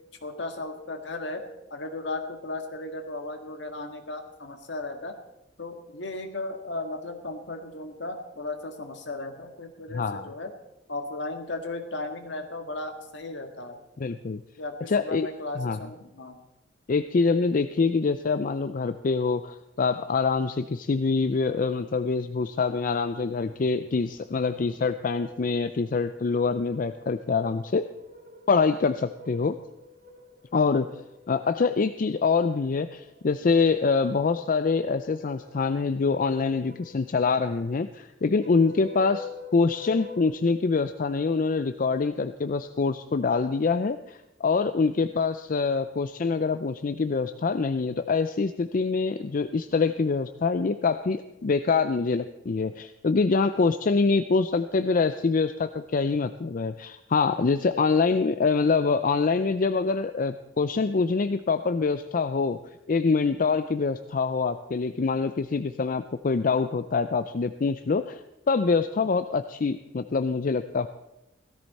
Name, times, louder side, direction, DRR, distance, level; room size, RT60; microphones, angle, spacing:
voice 1, 0.2-1.4 1.7-5.2 5.6-10.5 10.9-13.8 14.6-16.4, left 2 dB, 70° left, 5 dB, 1.7 m, -35 dB
voice 2, 9.9-10.3 14.0-14.4 14.9-15.3 15.6-15.8 16.9-27.9 28.5-29.6 30.5-30.9 31.3-62.6 62.9-68.2 68.5-70.9, left 4 dB, 45° left, 10 dB, 0.4 m, -25 dB
sound 1, 23.3-40.2, left 3 dB, 55° right, 3.2 m, -47 dB
16.5 x 13.5 x 4.2 m, 0.92 s
head